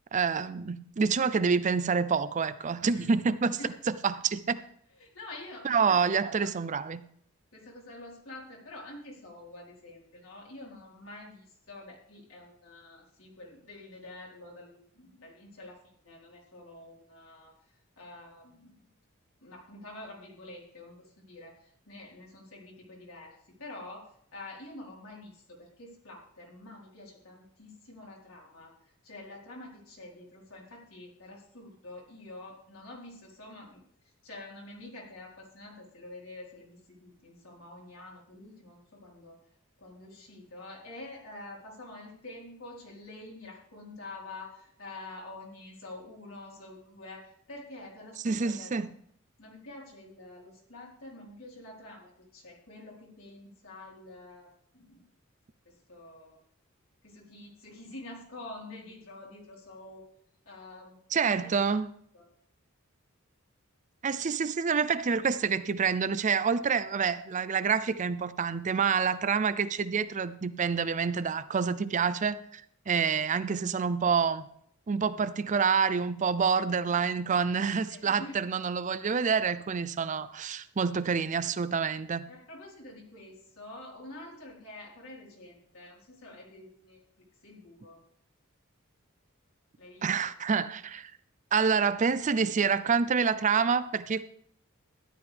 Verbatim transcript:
Ehm, diciamo che devi pensare poco, ecco, cioè, è abbastanza facile. No, io Però gli attori sono bravi. questa cosa dello splatter, però anche Saw, ad esempio, no? Io non ho mai visto, beh, qui è un uh, sequel, devi vederlo dal- dall'inizio alla fine, non è solo una, um, una puntata tra virgolette, come posso dire, ne, ne sono seguiti poi diversi, però eh, io non l'ho mai visto perché splatter, ma mi piace tantissimo la trama, cioè la trama che c'è dietro Saw, infatti per assurdo io non ho visto Saw, ma c'è una mia amica che è appassionata e se lo vedeva, se li ha visti tutti, insomma, ogni anno, poi l'ultimo non so quando, quando è uscito, e eh, passavamo il tempo, cioè lei mi raccontava eh, ogni, so, uno, so, due, perché per Sì, sì, assurdo, sì, cioè, sì. non mi piace il- lo splatter, ma mi piace la trama che c'è, quello che pensa il, questo, questo tizio, chi si nasconde dietro, dietro Saul, ehm, mi Certo. piace tanto. Eh sì, sì, sì, no, in effetti per questo che ti prendono, cioè oltre, vabbè, la, la grafica è importante, ma la trama che c'è dietro dipende ovviamente da cosa ti piace, eh, anche se sono un po', un po' particolari, un po' borderline con splatter, no, non lo voglio vedere, alcuni sono molto carini, E a assolutamente. proposito di questo, un altro che però è recente, non so se lo vedi su Netflix, Il Buco, l'hai visto? Allora, penso di sì, raccontami la trama perché...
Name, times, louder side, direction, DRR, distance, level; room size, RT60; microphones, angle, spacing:
voice 1, 0.1-3.6 3.9-4.6 5.6-7.0 48.2-48.9 61.1-61.9 64.0-72.6 72.9-74.5 74.9-82.2 90.0-91.1 91.5-94.2, right 6 dB, 35° right, 14 dB, 0.4 m, -27 dB
voice 2, 5.0-6.0 6.4-6.5 7.5-15.8 16.0-17.5 18.0-18.7 19.4-21.6 21.9-24.0 24.3-28.7 29.0-33.8 34.2-39.4 39.8-48.8 49.4-55.0 55.6-56.4 57.0-60.1 60.5-61.0 61.3-61.5 62.1-62.2 77.9-78.4 82.3-87.0 87.4-88.0 89.8-90.1, left 2 dB, 75° left, -3 dB, 4.1 m, -47 dB
13.0 x 11.0 x 3.4 m, 0.65 s
head